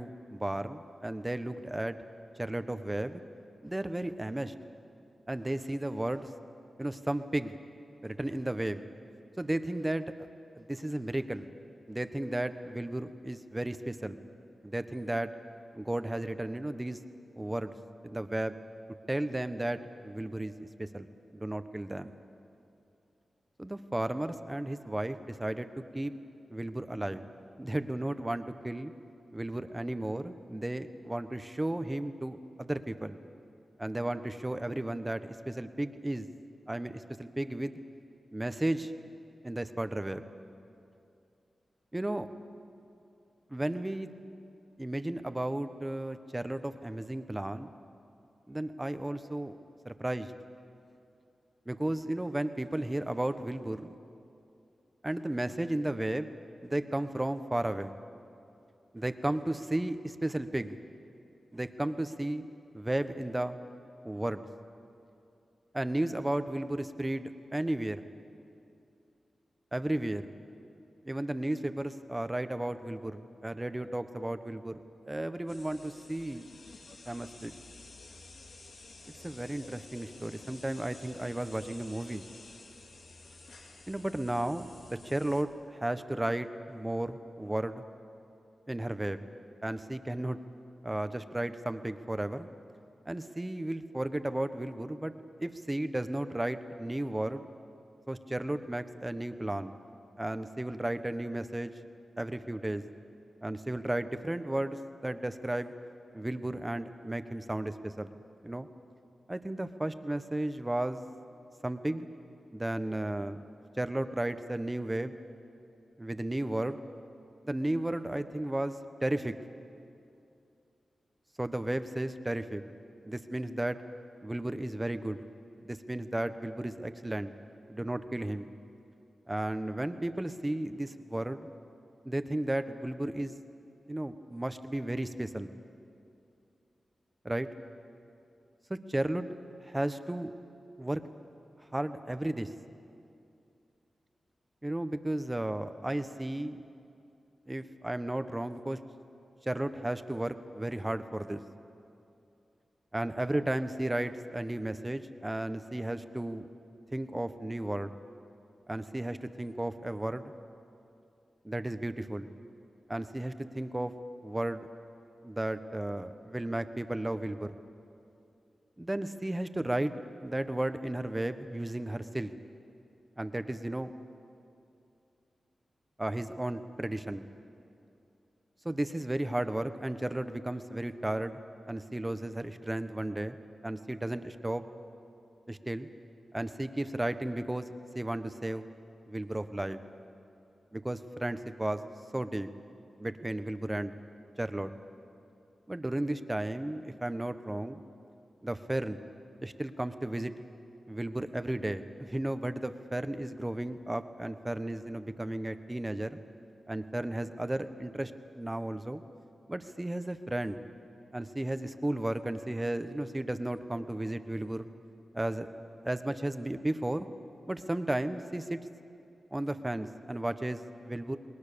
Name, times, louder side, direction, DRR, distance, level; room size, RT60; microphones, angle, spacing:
voice 1, 0.0-2.0 2.4-3.2 3.6-4.5 5.3-6.3 6.8-7.5 8.0-8.8 9.4-10.0 10.5-11.5 11.9-14.2 14.6-15.3 15.7-17.0 17.4-17.7 18.0-18.6 19.1-21.1 21.3-22.1 23.6-25.7 25.9-26.1 26.5-27.3 27.6-28.9 29.3-33.2 33.8-36.3 36.7-37.8 38.3-38.9 39.4-40.2 41.9-42.3 43.5-44.1 44.8-47.7 48.5-49.6 49.8-50.3 51.7-53.9 55.0-56.3 56.6-57.9 58.9-60.8 61.5-62.4 62.7-63.6 64.0-64.4 65.7-68.0 69.7-70.3 71.0-74.8 75.1-76.5 77.1-77.5 79.2-82.2 83.9-87.8 88.7-89.2 89.6-90.4 90.8-92.5 93.0-95.1 95.4-97.4 98.1-99.7 100.2-101.7 102.2-102.8 103.4-105.7 106.1-108.1 108.4-108.7 109.3-111.0 111.6-112.1 112.5-113.4 113.8-115.1 116.0-116.8 117.5-118.8 119.0-119.3 121.4-122.6 123.0-123.8 124.2-125.2 125.6-127.3 127.7-128.5 129.3-131.5 132.0-133.3 133.9-135.5 137.2-137.5 138.7-139.2 139.6-140.3 140.8-141.0 141.7-142.5 144.6-146.6 147.5-148.8 149.4-151.4 152.9-156.5 156.9-157.9 158.7-160.2 161.4-162.3 162.9-163.9 164.2-164.7 165.2-167.5 168.8-169.9 170.2-172.3 173.2-173.9 176.0-177.2 178.6-181.4 181.7-183.4 183.6-184.6 185.5-185.9 186.3-188.7 189.1-189.8 190.7-191.8 192.1-192.5 193.0-194.0 194.4-194.7 195.7-197.8 198.4-199.0 199.4-200.3 200.9-206.2 206.7-208.1 208.4-209.0 209.5-210.6 211.1-214.7 215.1-215.5 215.8-217.1 217.5-218.6 219.3-221.2, right 1 dB, 20° right, 10 dB, 1.2 m, -34 dB
sound 1, 75.5-85.4, left 3 dB, 75° left, 2.4 m, -52 dB
29.0 x 20.5 x 7.0 m, 2.6 s
cardioid pair, 60°, 0 cm